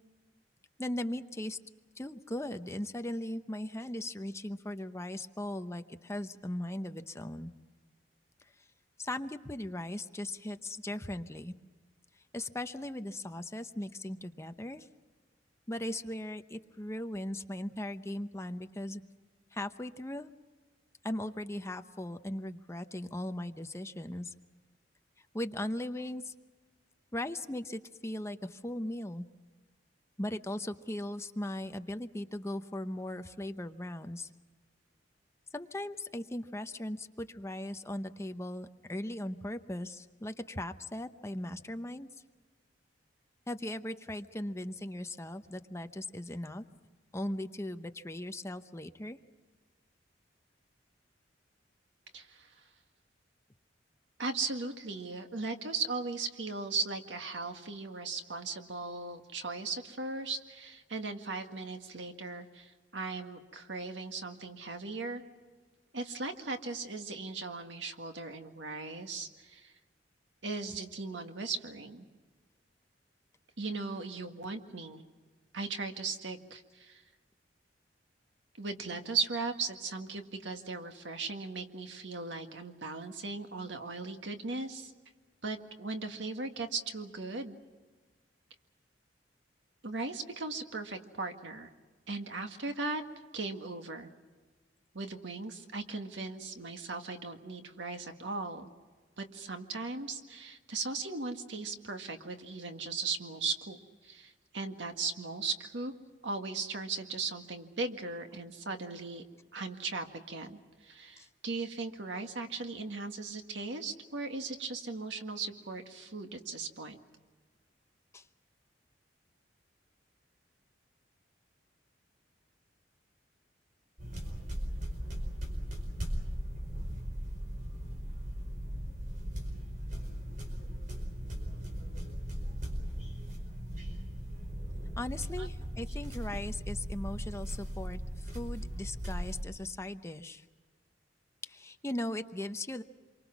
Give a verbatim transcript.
Then the meat tastes too good, and suddenly my hand is reaching for the rice bowl like it has a mind of its own. Samgyup with rice just hits differently, especially with the sauces mixing together. But I swear it ruins my entire game plan because halfway through, I'm already half full and regretting all my decisions. With only wings, rice makes it feel like a full meal, but it also kills my ability to go for more flavor rounds. Sometimes I think restaurants put rice on the table early on purpose, like a trap set by masterminds. Have you ever tried convincing yourself that lettuce is enough, only to betray yourself later? Absolutely. Lettuce always feels like a healthy, responsible choice at first, and then five minutes later, I'm craving something heavier. It's like lettuce is the angel on my shoulder and rice is the demon whispering. You know, you want me. I try to stick with lettuce wraps at Samgyup because they're refreshing and make me feel like I'm balancing all the oily goodness. But when the flavor gets too good, rice becomes the perfect partner. And after that, game over. With wings, I convince myself I don't need rice at all. But sometimes, the saucy ones taste perfect with even just a small scoop. And that small scoop always turns into something bigger, and suddenly I'm trapped again. Do you think rice actually enhances the taste, or is it just emotional support food at this point? Honestly, I think rice is emotional support food disguised as a side dish. You know, it gives you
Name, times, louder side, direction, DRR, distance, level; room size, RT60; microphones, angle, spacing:
voice 1, 0.8-1.6 2.0-7.5 9.0-11.5 12.3-14.9 15.7-19.0 19.5-20.3 21.0-24.3 25.3-26.3 27.1-29.3 30.2-34.3 35.5-42.1 43.5-46.6 47.1-49.2 111.2-111.3 118.1-118.2 135.0-140.4 141.4-142.8, left 1 dB, 15° left, 8 dB, 0.8 m, -38 dB
voice 2, 52.1-52.5 54.2-65.2 65.9-69.7 70.4-72.0 73.6-75.0 75.5-77.0 78.6-84.9 85.4-87.6 89.8-91.7 92.1-93.0 93.3-94.1 94.9-98.7 99.2-103.8 104.0-105.9 106.2-109.2 109.5-117.0 135.4-135.5, right 3 dB, 90° right, 5 dB, 1.8 m, -38 dB
sound 1, 124.0-139.4, equal, 45° right, 4.9 m, -38 dB
27.5 x 23.5 x 6.0 m, 1.4 s
head